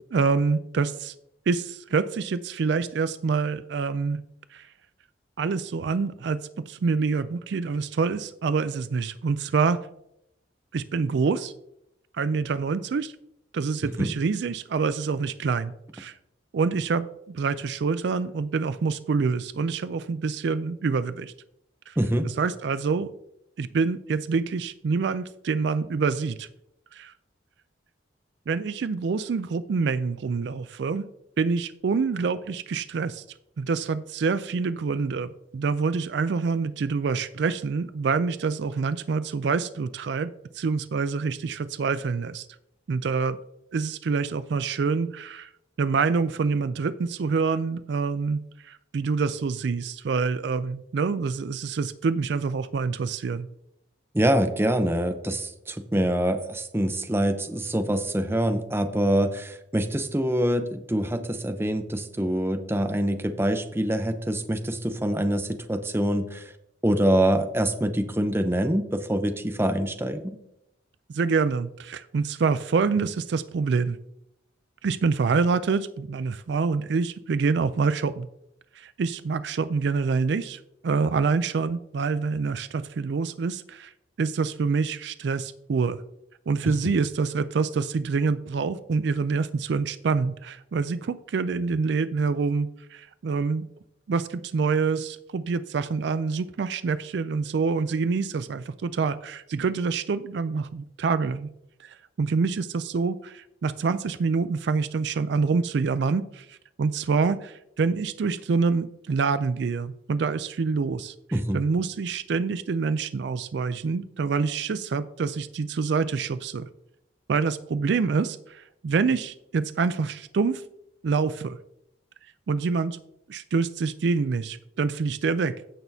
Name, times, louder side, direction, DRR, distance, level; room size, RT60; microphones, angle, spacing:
voice 1, 0.1-1.1 1.5-4.2 4.5-4.7 5.4-6.4 6.7-9.8 10.7-11.5 12.1-13.1 13.5-16.1 16.5-21.3 21.9-22.0 22.2-23.1 23.6-26.5 26.9-27.1 28.5-31.0 31.4-33.2 33.6-42.5 42.9-43.4 43.7-45.5 45.8-53.5 71.1-74.0 74.8-78.3 78.8-83.9 84.2-86.0 86.5-93.7 94.1-101.5 101.8-116.7 117.3-120.6 121.0-121.6 122.5-123.0 123.3-125.6, right 4 dB, 60° right, 13 dB, 0.4 m, -26 dB
voice 2, 22.0-22.3 54.1-66.5 66.8-70.4 86.6-86.7 111.3-111.6, right 1 dB, 10° right, 7 dB, 0.7 m, -25 dB
15.5 x 6.1 x 2.7 m, 0.80 s
head